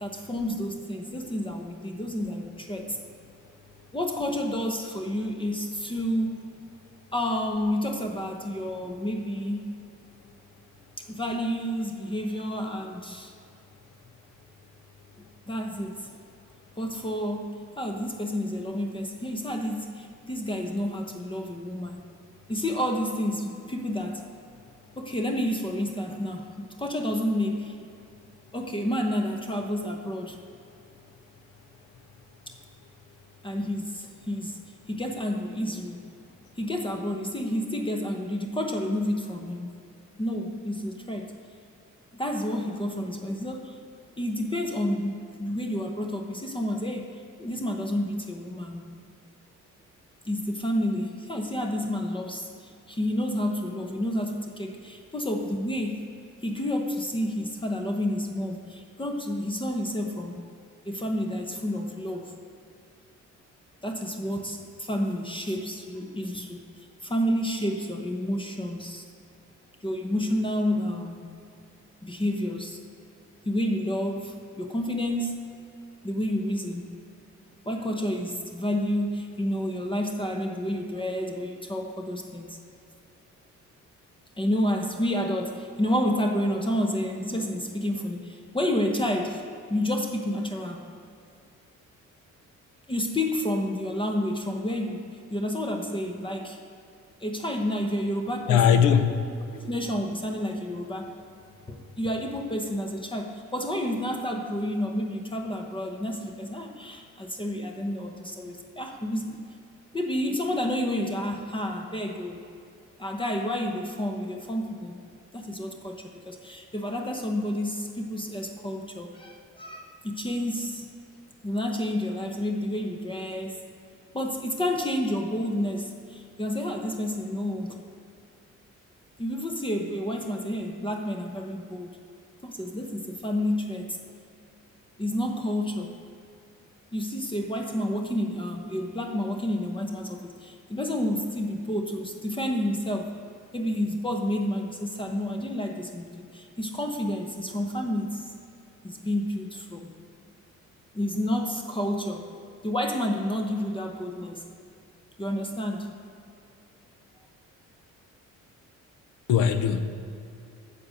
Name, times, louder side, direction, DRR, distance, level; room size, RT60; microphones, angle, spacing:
voice 1, 0.0-3.0 3.9-6.4 7.1-9.7 11.0-13.3 15.2-16.1 16.8-22.1 22.5-24.2 25.0-27.7 28.5-30.4 32.5-32.6 33.4-34.6 34.9-36.0 36.6-39.7 40.2-41.3 42.1-43.8 44.2-48.9 50.2-56.0 56.4-60.5 60.8-62.3 63.8-66.6 67.0-69.0 69.8-71.2 72.0-72.8 73.5-75.6 76.0-77.0 77.6-82.6 84.4-90.9 92.9-96.6 97.2-98.9 99.5-101.2 101.7-109.4 109.9-112.4 113.0-115.0 115.3-120.9 121.4-123.6 124.1-127.8 129.2-132.0 132.4-134.0 135.0-135.9 136.9-143.1 143.5-148.3 148.8-149.9 150.9-154.5 155.2-155.9, left 1 dB, 15° left, 3 dB, 0.9 m, -30 dB
voice 2, 98.5-99.1 159.3-159.8, left 8 dB, 85° left, 9 dB, 0.7 m, -19 dB
8.5 x 7.6 x 6.4 m, 2.5 s
cardioid pair, 90°, 30 cm